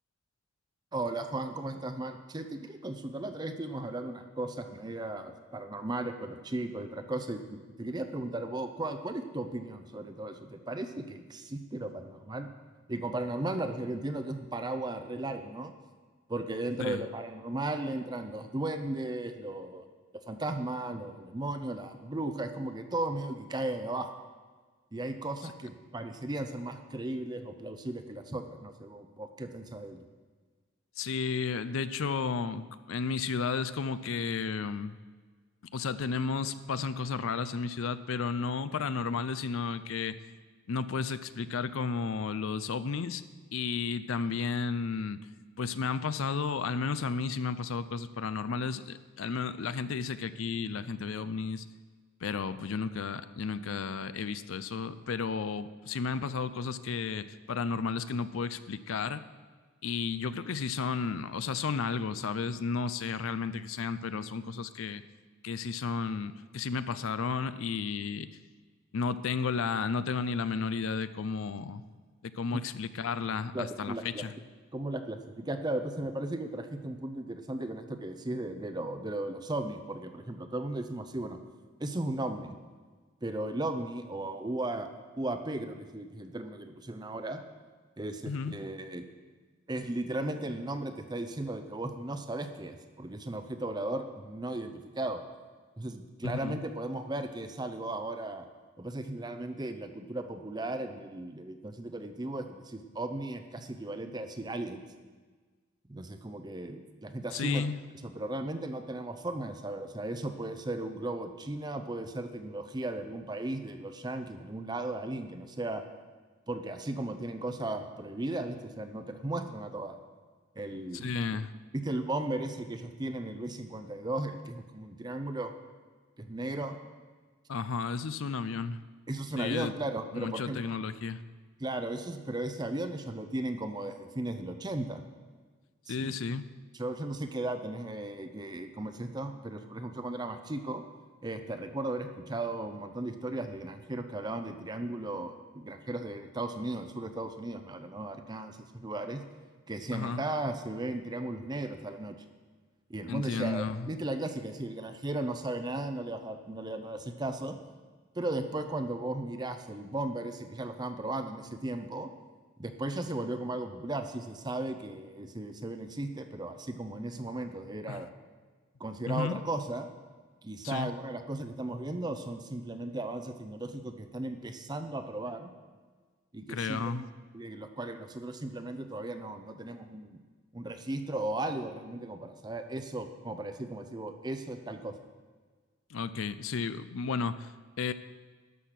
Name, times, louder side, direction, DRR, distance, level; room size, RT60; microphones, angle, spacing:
voice 1, 0.9-12.5 12.9-15.7 16.3-19.9 20.3-24.1 24.9-30.0 72.5-72.6 73.5-74.2 74.7-81.4 81.8-82.5 83.2-84.9 85.2-87.4 88.0-89.0 89.7-95.2 95.8-98.5 98.8-104.9 105.9-107.7 108.0-115.8 116.5-120.0 120.6-121.2 121.7-125.5 126.2-126.8 129.1-130.7 131.6-135.0 135.9-136.2 136.7-140.8 141.2-149.2 149.7-152.2 152.9-157.6 158.1-162.1 162.6-168.1 168.8-169.9 170.4-175.5 176.3-177.1 177.3-180.2 180.5-185.0, right 2 dB, 20° right, 8 dB, 0.6 m, -36 dB
voice 2, 31.0-35.0 35.7-40.2 40.7-43.2 43.5-45.2 45.6-51.7 52.2-59.2 59.8-65.0 65.4-68.3 68.9-71.8 72.2-74.3 88.3-88.5 96.2-96.6 107.3-107.8 120.9-121.5 127.5-128.8 129.4-129.7 130.1-131.2 135.9-136.5 149.9-150.2 153.1-153.9 167.9-168.0 169.1-169.4 170.6-170.9 176.5-177.0 185.9-187.5 187.8-187.9, left 5 dB, 70° left, 14 dB, 0.4 m, -33 dB
12.5 x 6.5 x 5.9 m, 1.4 s
head